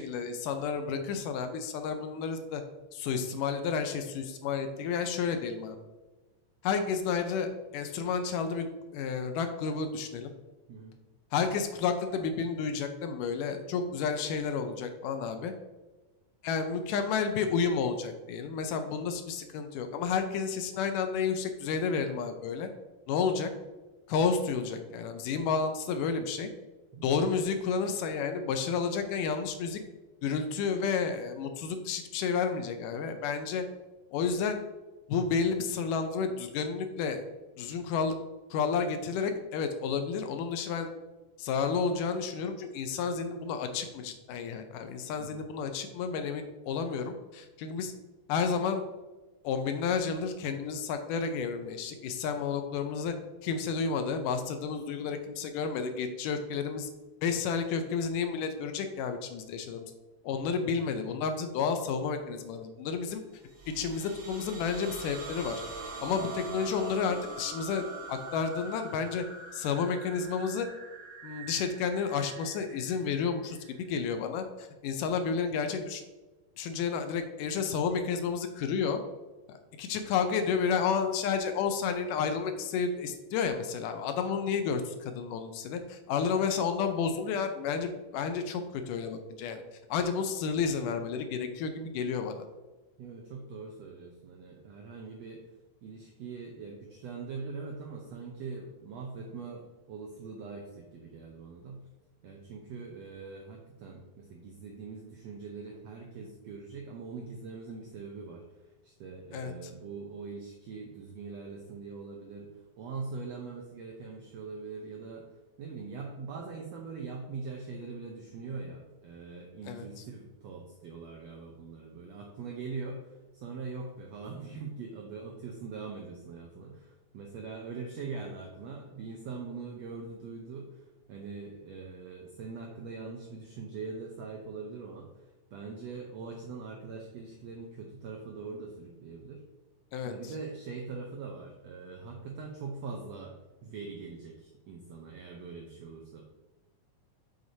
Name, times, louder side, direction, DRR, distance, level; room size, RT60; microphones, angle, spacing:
voice 1, 0.0-2.6 2.9-5.8 6.6-10.3 11.3-15.5 16.4-22.7 23.1-23.5 24.1-26.5 27.0-29.8 30.2-33.7 34.1-34.6 35.1-37.3 37.6-38.2 38.5-40.9 41.4-47.9 48.3-48.8 49.4-53.2 53.4-56.9 57.2-59.9 60.2-63.2 63.8-65.6 66.0-69.3 69.5-70.7 71.2-76.0 76.6-79.0 79.5-89.6 89.9-92.5 109.3-109.5 119.7-119.9 139.9-140.1, left 5 dB, 80° left, 7 dB, 2.1 m, -31 dB
sound 1, 63.4-74.0, right 4 dB, 60° right, 1.3 m, -44 dB
voice 2, 93.0-95.4 95.8-101.8 102.2-108.5 108.8-115.3 115.6-139.4 140.0-146.2, right 4 dB, 80° right, 1 dB, 1.5 m, -42 dB
7.6 x 6.5 x 2.7 m, 1.2 s
omnidirectional pair, 3.9 m